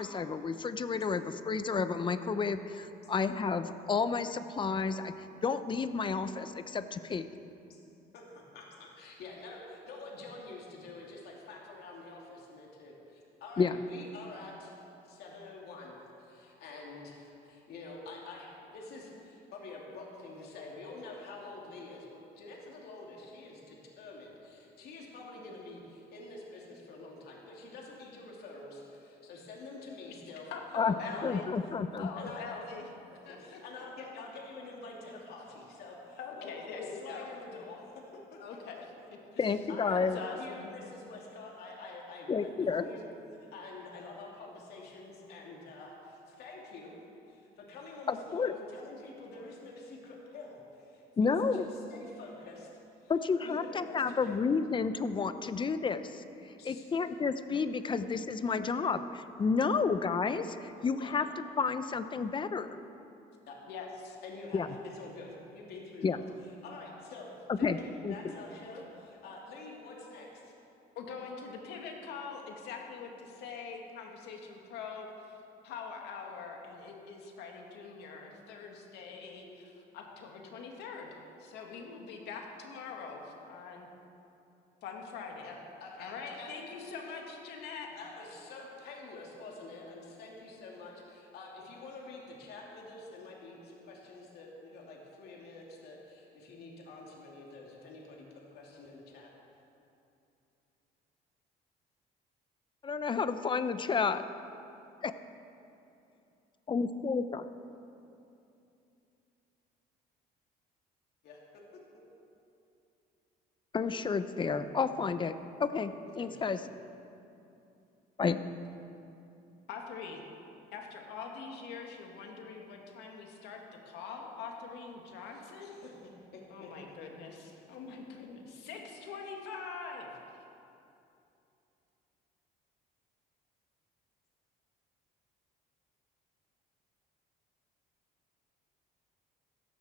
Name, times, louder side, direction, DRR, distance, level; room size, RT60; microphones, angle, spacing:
voice 1, 0.0-5.1 5.4-7.3 13.6-13.8 30.8-30.9 31.2-32.1 39.4-40.2 42.3-42.8 48.1-48.5 51.2-51.7 53.1-56.2 56.6-61.3 61.6-62.7 64.5-64.7 66.0-66.2 67.5-67.8 68.0-68.2 102.8-104.2 105.0-105.1 106.7-107.4 113.7-115.3 115.6-116.6 118.2-118.4, left 5 dB, 30° left, 11 dB, 0.7 m, -31 dB
voice 2, 8.1-14.7 15.0-30.5 31.0-31.3 32.2-32.6 33.1-38.6 39.0-43.1 43.5-47.0 47.3-52.7 53.0-53.1 53.4-54.3 56.6-56.8 61.0-61.1 63.5-63.6 64.2-66.2 66.6-70.5 85.4-86.5 87.9-99.3 111.2-111.4 116.2-116.6 125.3-126.0 126.3-127.0 127.4-127.6, left 3 dB, 70° left, -2 dB, 2.9 m, -47 dB
voice 3, 30.5-31.5 32.0-32.8 33.3-34.1 36.2-37.2 38.4-38.9 39.3-39.5 39.9-40.7 63.7-64.2 71.0-75.4 75.6-83.9 84.8-85.5 86.0-87.9 119.7-120.3 120.7-125.7 126.5-130.1, left 5 dB, 85° left, 1 dB, 2.3 m, -43 dB
16.5 x 13.5 x 4.4 m, 2.8 s
cardioid pair, 110°, 17 cm